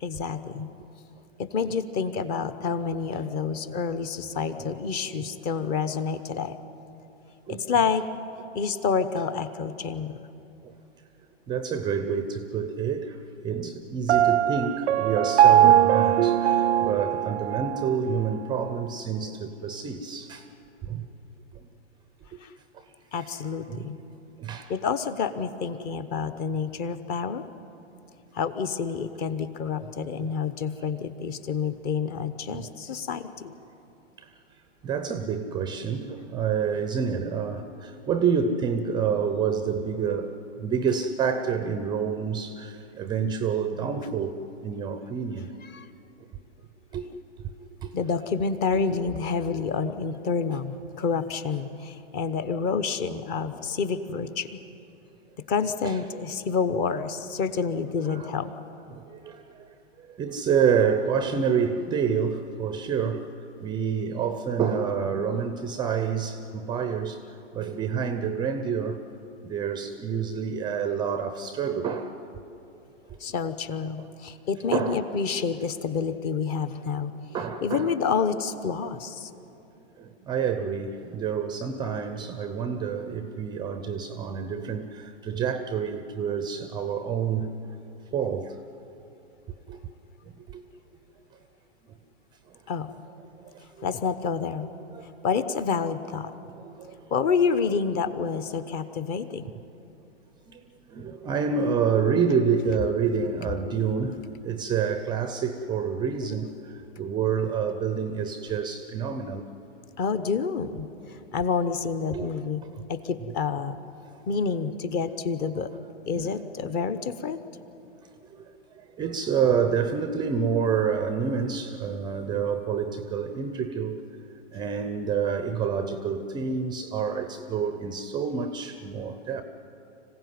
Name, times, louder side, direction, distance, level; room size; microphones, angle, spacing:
voice 1, 0.0-0.7 1.4-6.5 7.5-8.0 8.5-10.2 22.4-22.5 23.1-24.0 24.7-27.4 28.3-33.5 45.7-45.9 47.9-54.5 55.5-58.5 73.2-77.1 77.6-79.3 92.7-92.9 93.8-94.7 95.2-96.3 97.1-99.4 110.0-110.9 111.3-112.6 112.9-113.8 114.3-115.7 116.0-117.4, left 5 dB, 25° left, 0.9 m, -28 dB
voice 2, 11.5-13.2 13.4-20.4 20.9-21.1 23.2-23.3 23.7-23.9 24.4-24.7 30.2-30.3 32.5-32.7 34.8-45.5 46.9-47.0 47.8-47.9 55.8-55.9 58.1-58.3 58.9-59.7 60.2-63.3 63.6-67.2 67.5-69.0 69.4-72.2 74.7-75.1 77.3-77.9 80.0-87.5 88.1-88.6 89.7-89.8 90.5-90.6 93.5-93.9 94.9-95.1 96.6-97.0 100.5-100.6 100.9-109.4 112.1-112.3 116.1-116.3 118.4-118.5 119.0-124.0 124.5-129.4, right 6 dB, 10° right, 0.6 m, -28 dB
Piano, 14.1-18.0, right 11 dB, 60° right, 0.5 m, -20 dB
25.5 x 16.0 x 9.4 m
hypercardioid pair, 130°, 37 cm